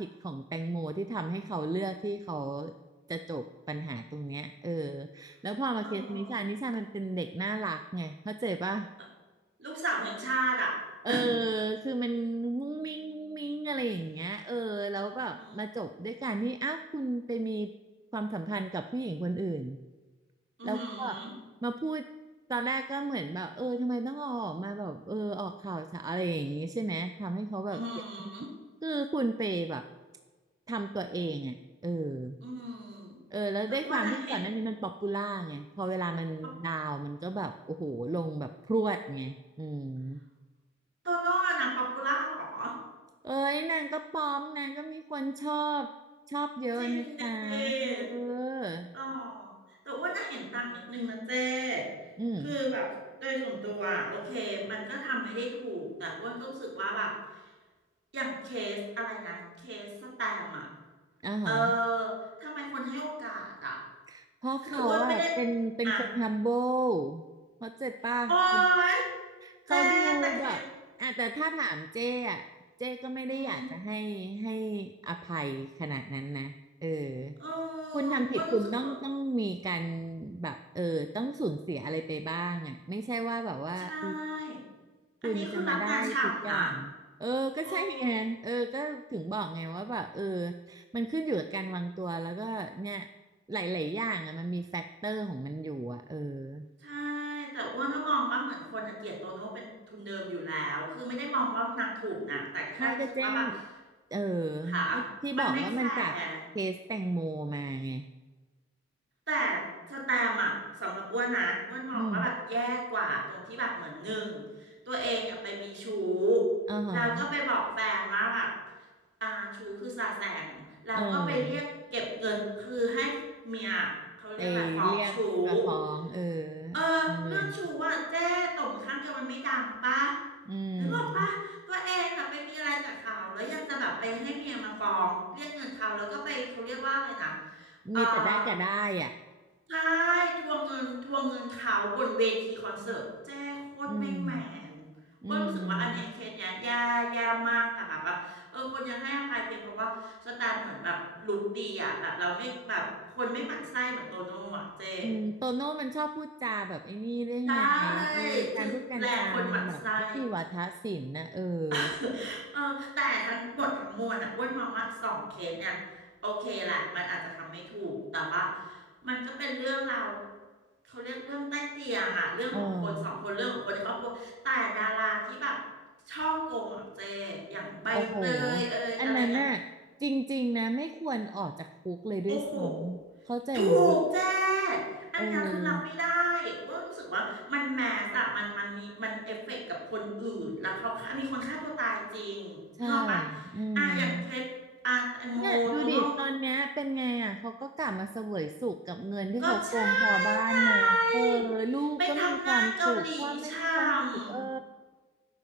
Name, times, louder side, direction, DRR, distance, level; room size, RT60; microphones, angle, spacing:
voice 1, 0.0-2.7 3.1-8.9 11.0-17.7 18.1-19.8 20.6-21.2 21.6-22.1 22.5-27.8 28.8-29.9 30.7-31.5 31.8-32.4 33.3-40.2 43.2-45.9 46.3-48.9 52.2-52.6 61.2-61.8 64.1-67.2 67.6-68.6 69.4-70.6 71.0-72.5 72.8-76.6 76.8-77.3 77.9-84.2 85.2-86.1 86.4-86.9 87.2-93.1 93.5-96.7 102.8-103.6 104.1-106.1 106.5-108.0 111.9-112.3 116.7-117.3 120.9-121.6 124.4-125.1 125.4-126.8 127.1-127.5 130.5-131.3 137.9-139.2 143.9-144.4 145.2-146.1 155.0-159.8 160.1-161.9 172.5-173.1 177.9-178.6 179.0-179.6 180.0-183.0 183.3-184.0 185.2-185.8 192.8-194.2 195.4-204.0 204.3-204.6, right 2 dB, 20° right, 9 dB, 0.3 m, -33 dB
voice 2, 5.8-6.4 9.6-10.8 11.1-11.2 20.6-21.3 27.7-28.5 32.4-33.1 33.7-34.4 41.0-42.7 46.8-47.1 47.4-48.1 48.9-49.5 49.9-51.8 52.4-52.8 53.2-57.1 58.1-60.7 61.4-62.1 62.4-63.8 64.7-65.3 65.8-66.0 68.3-69.0 69.7-70.6 73.3-73.7 77.4-78.6 78.8-78.9 83.8-84.6 85.2-86.7 87.6-88.0 96.8-103.4 104.6-105.0 105.3-106.4 109.3-109.6 109.9-110.5 110.8-114.4 114.9-116.4 116.9-118.5 119.2-121.6 121.9-123.2 123.4-123.9 124.2-125.7 126.7-130.1 130.8-138.4 139.7-144.8 145.3-152.8 153.2-155.1 157.5-158.7 159.0-160.2 161.7-170.2 170.9-175.5 176.1-179.4 182.3-182.8 183.5-193.2 193.6-194.4 194.8-196.1 199.4-201.4 202.0-204.3, right 2 dB, 60° right, -1 dB, 3.1 m, -31 dB
11.0 x 8.8 x 6.0 m, 1.3 s
head